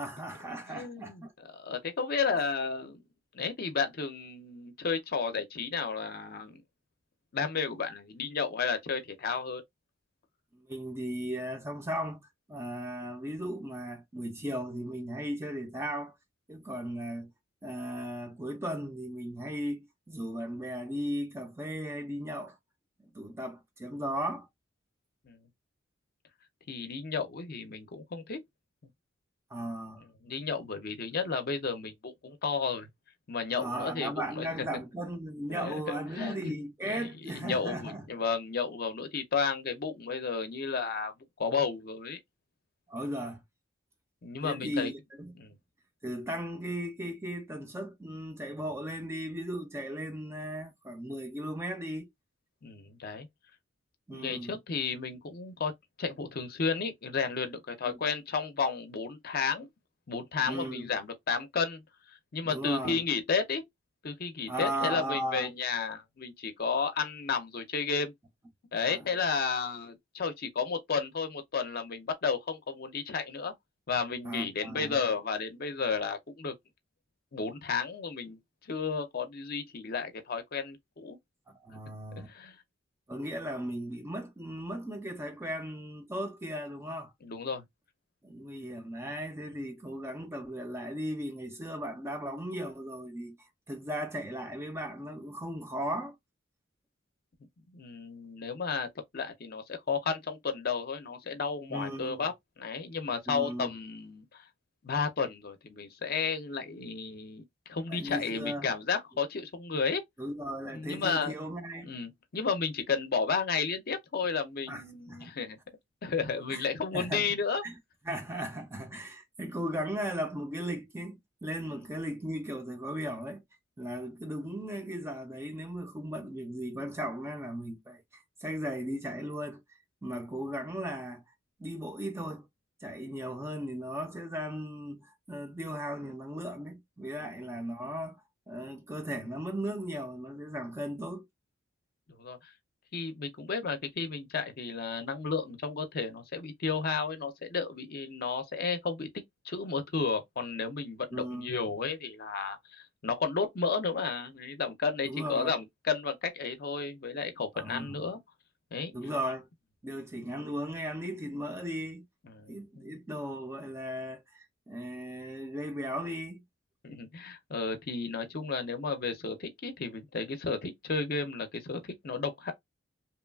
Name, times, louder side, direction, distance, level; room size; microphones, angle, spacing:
voice 1, 0.0-1.3 10.5-12.2 12.5-16.1 16.5-17.3 17.6-22.6 23.0-24.5 29.5-30.0 33.6-38.1 42.9-43.4 44.4-45.3 46.0-52.1 54.1-54.6 57.8-58.0 60.4-60.9 62.4-63.0 64.5-65.5 68.9-69.0 74.2-75.0 81.5-82.3 83.1-87.1 88.2-93.4 93.7-96.2 101.7-102.3 103.3-103.7 107.9-108.7 110.2-111.9 114.7-115.3 116.5-116.6 116.9-117.2 117.6-117.8 118.1-123.4 123.8-131.2 131.6-132.4 132.8-138.2 138.5-141.3 151.1-151.5 155.1-155.5 157.6-158.0 158.9-159.5 159.8-162.0 162.5-166.4, equal, 15° right, 0.4 m, -37 dB
voice 2, 0.7-3.0 3.3-6.6 7.3-9.6 25.3-25.4 26.7-28.4 30.2-32.9 33.3-34.5 35.5-36.6 36.8-41.1 41.4-42.2 44.2-44.9 45.4-45.5 52.6-53.3 54.1-59.7 60.1-61.8 62.3-63.6 64.0-68.1 68.7-73.5 73.9-76.5 77.3-78.4 78.7-81.2 82.3-82.5 87.2-87.6 97.7-98.9 99.1-104.4 104.8-107.4 107.7-110.0 110.7-111.3 111.8-115.6 116.0-117.6 121.7-121.8 142.2-142.4 142.9-149.1 149.4-158.2 158.7-158.9 162.3-163.0 166.8-172.5, left 5 dB, 50° left, 0.6 m, -33 dB
2.9 x 2.3 x 2.2 m
head